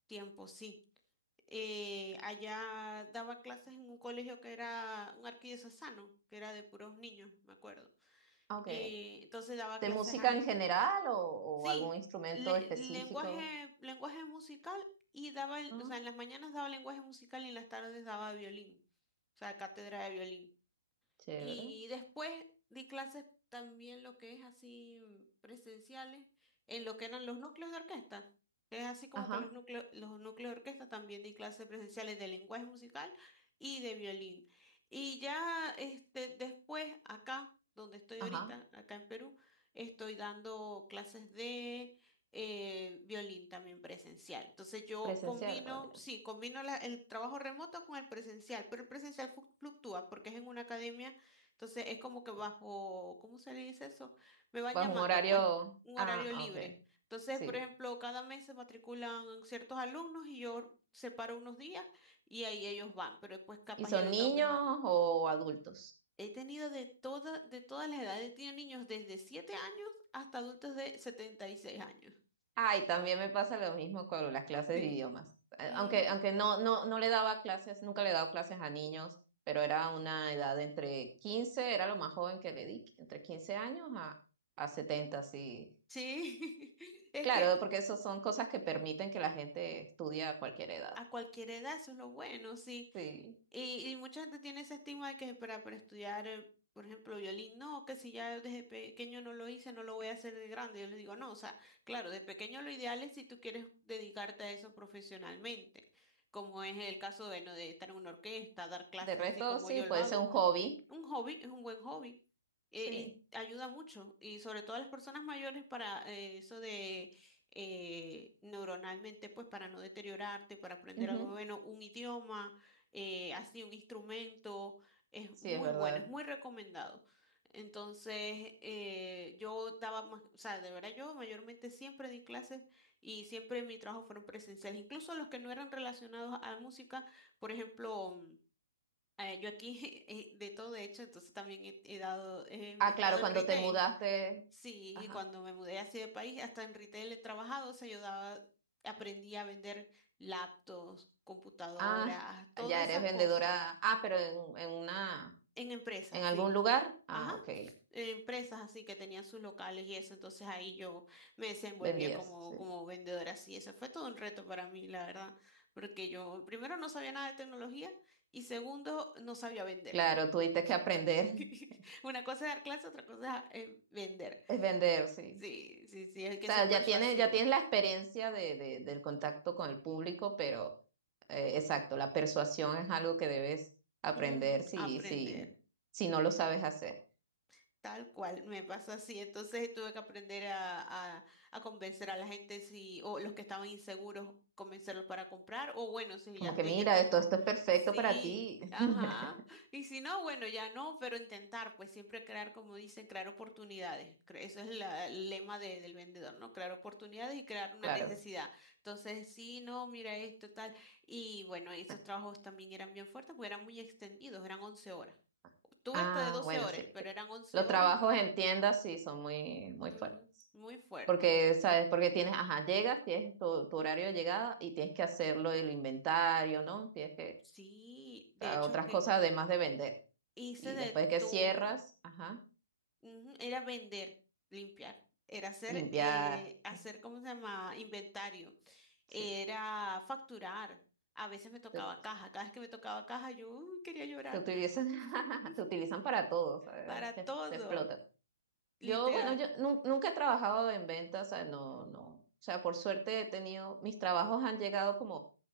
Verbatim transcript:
Tiempo, sí. Eh, allá daba clases en un colegio que era un arquidiocesano, que era de puros niños, me acuerdo. Ah, ok. Eh, entonces daba ¿De clases música en ahí. general o, o algún Sí, instrumento le- específico? lenguaje, lenguaje musical y daba, el- o sea, Ah, en las mañanas daba lenguaje musical y en las tardes daba violín, o sea, cátedra de violín. chévere. Y después di clases también lo que es así mm, presenciales, en lo que eran los núcleos de orquesta. Que es así como que los Ajá. núcleos, los núcleos de orquesta también di clases presenciales de lenguaje musical y de violín. Y ya este, después acá, donde estoy Ajá. ahorita, acá en Perú, estoy dando clases de eh, violín también presencial. Entonces yo Presencial, combino, vale. sí, combino la- el trabajo remoto con el presencial, pero el presencial flu- fluctúa porque es en una academia, entonces es como que bajo, ¿cómo se le dice eso? Me van Bajo un llamando, pues, horario. un horario Ah, ok. libre. Entonces, por Sí. ejemplo, cada mes se matriculan ciertos alumnos y yo separo unos días y ahí ellos van, pero después ¿Y capaz ya son de otro mes. niños o adultos? He tenido de toda, de todas las edades, he tenido niños desde siete años hasta adultos de setenta y seis años. Ay, también me pasa lo mismo con las clases de Sí. idiomas. Eh, Aunque, Ujú. aunque no, no, no le daba clases, nunca le he dado clases a niños, pero era una edad de entre quince, era lo más joven que le di, entre quince años a, a setenta, sí. Sí, es Claro, que porque eso son cosas que permiten que la gente estudie a cualquier edad. a cualquier edad eso es lo bueno, sí. Sí, Y, y mucha gente tiene ese estigma de que para, para estudiar, eh, por ejemplo, violín, no, que si ya desde pequeño no lo hice, no lo voy a hacer de grande. Yo les digo, no, o sea, claro, de pequeño lo ideal es si tú quieres dedicarte a eso profesionalmente, como es el caso de, ¿no? de estar en una orquesta, dar de clases así resto como sí, yo lo puede ser un hago. hobby. Un hobby es un buen hobby. Eh, Sí, y ayuda mucho, y sobre todo a las personas mayores para eh, eso de eh, neuronalmente, pues para no deteriorarte, para aprender algo ujú, bueno, un idioma, eh, así un instrumento, es sí, es muy bueno, es verdad. muy recomendado. Entonces, eh, yo daba más, o sea, de verdad yo mayormente siempre di clases y siempre mi trabajo fueron presenciales, incluso los que no eran relacionados a música, por ejemplo, mm, eh, yo aquí eh, de todo he hecho, entonces también he, he dado, he Ah, estado claro, en cuando te retail. mudaste, Sí, ajá, cuando me mudé así de país, hasta en retail he trabajado, o sea, yo daba, aprendí a vender laptops, ah, computadoras, todas ya eres esas cosas vendedora, ah, pero en, en una, en en empresas, algún sí. lugar, Ajá, ah, ok, en empresas así que tenían sus locales y eso, entonces ahí yo me desenvolvía vendías, como, sí. como vendedora así. Eso fue todo un reto para mí, la verdad, porque yo primero no sabía nada de tecnología y segundo no sabía vender. Claro, tuviste que aprender, Una cosa es dar clase, otra cosa es eh, vender. es vender, sí. Sí, sí, sí, hay O que ser sea, ya tienes, ya tienes persuasivo. la experiencia de, de- del contacto con el público, pero eh, exacto, la persuasión es algo que debes aprender Ujú, si, si, aprender, si no lo sabes hacer. tal cual, me pasó así. Entonces tuve que aprender a, a, a convencer a la gente si, o los que estaban inseguros, convencerlos para comprar, o bueno, si Como ya que veía mira, que esto, esto no, es perfecto para sí, ti. ajá. Y si no, bueno, ya no, pero intentar, pues siempre crear, como dicen, crear oportunidades. Cre- Eso es la- el lema de- del vendedor, ¿no? Crear oportunidades y crear una Claro. necesidad. Entonces, sí, no, mira esto, tal. Y bueno, esos trabajos también eran bien fuertes, porque eran muy extendidos, eran once horas. Tuve hasta de Ah, doce bueno, horas, sí. pero eran once Los horas. trabajos en tiendas sí son muy, muy Ujú, fuertes. muy fuerte. Porque, ¿sabes? Porque tienes, ajá, llegas, tienes tu, tu horario de llegada y tienes que hacerlo el inventario, ¿no? Tienes que, Sí, o de sea, hecho otras que cosas además de vender. hice Y de después que todo. cierras, ajá, Ujú, era vender, limpiar. Era hacer, limpiar, eh, hacer, ¿cómo se llama? Inventario. sí. Era facturar. A veces me Te, tocaba caja. Cada vez que me tocaba caja, yo uy, quería te llorar. utilizan, te utilizan para todo, ¿sabes? Para Te, te todo, explotan. Yo, bueno, yo literal. nu- nunca he trabajado en ventas, o sea, no, no. O sea, por suerte he tenido, mis trabajos han llegado como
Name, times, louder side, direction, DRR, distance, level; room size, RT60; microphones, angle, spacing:
voice 1, 0.1-0.7 1.5-8.4 8.7-10.4 11.6-11.9 12.3-14.8 15.1-18.8 19.4-20.5 21.4-22.4 22.7-23.2 23.5-26.2 26.7-28.2 28.7-37.5 37.8-49.3 49.6-55.5 55.9-56.7 57.1-60.7 60.9-64.5 66.2-72.1 74.7-75.0 75.6-76.1 85.9-87.5 90.9-93.1 93.5-96.4 96.8-105.7 105.9-110.2 110.9-112.1 112.7-127.0 127.5-138.4 139.2-143.8 144.6-148.4 148.8-153.5 155.6-156.5 157.1-169.9 170.7-170.8 171.4-174.5 175.4-177.4 184.1-185.4 187.5-194.3 194.6-197.3 197.9-198.4 198.7-215.1 215.8-218.0 219.9-220.3 220.5-221.1 227.4-229.0 230.4-230.9 231.2-231.6 233.0-234.1 234.5-234.9 235.3-240.8 241.2-244.6 245.4-245.5 246.9-247.8 248.8-249.4, left 1 dB, ahead, 2 dB, 2.1 m, -45 dB
voice 2, 8.5-8.9 9.8-13.4 15.7-15.9 21.3-21.7 29.2-29.5 38.2-38.5 45.0-45.8 54.7-55.7 56.0-56.7 57.4-57.5 63.8-65.9 72.6-75.2 75.6-79.1 79.5-82.8 83.1-84.1 84.6-85.7 87.2-91.0 92.9-93.3 109.1-110.8 112.9-113.0 121.0-121.3 125.4-126.0 142.8-144.4 145.0-145.2 151.8-152.2 152.6-155.3 156.1-157.6 161.8-162.2 162.5-162.6 169.9-171.4 174.5-175.4 176.5-180.7 181.3-183.6 184.0-185.5 185.9-186.9 196.4-199.1 207.8-208.1 215.9-216.7 217.5-220.1 221.1-227.3 228.4-229.9 230.6-231.8 232.0-232.4 235.7-236.4 241.7-241.8 244.3-247.2 247.5-247.9 248.8-255.2, right 7 dB, 20° right, 6 dB, 2.4 m, -34 dB
14.0 x 8.8 x 4.4 m, 0.32 s
hypercardioid pair, 155°, 0 cm